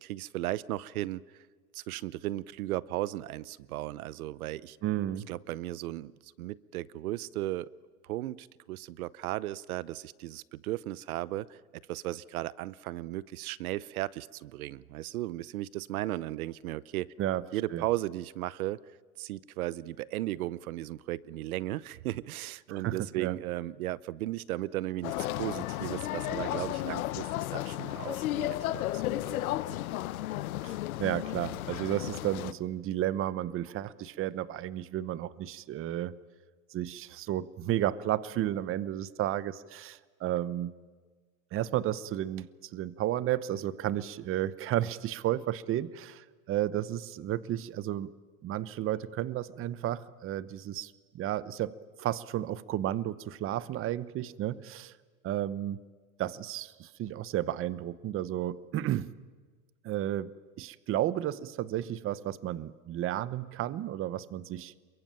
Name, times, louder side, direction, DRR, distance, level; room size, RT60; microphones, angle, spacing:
voice 1, 0.0-1.4 1.7-4.8 5.3-7.7 8.0-11.6 11.9-17.1 17.5-18.8 19.2-29.6, right 15 dB, 80° right, 20 dB, 0.8 m, -36 dB
voice 2, 4.8-5.3 17.2-17.5 17.7-17.8 22.7-23.4 30.6-36.1 36.7-40.7 41.5-48.1 48.4-54.9 55.2-55.8 56.2-59.1 59.8-64.7, right 12 dB, 30° right, 17 dB, 0.9 m, -33 dB
sound 1, 25.0-32.5, left 15 dB, 80° left, 1.1 m, -34 dB
28.0 x 23.0 x 9.0 m, 1.5 s
supercardioid pair, 125°, 42 cm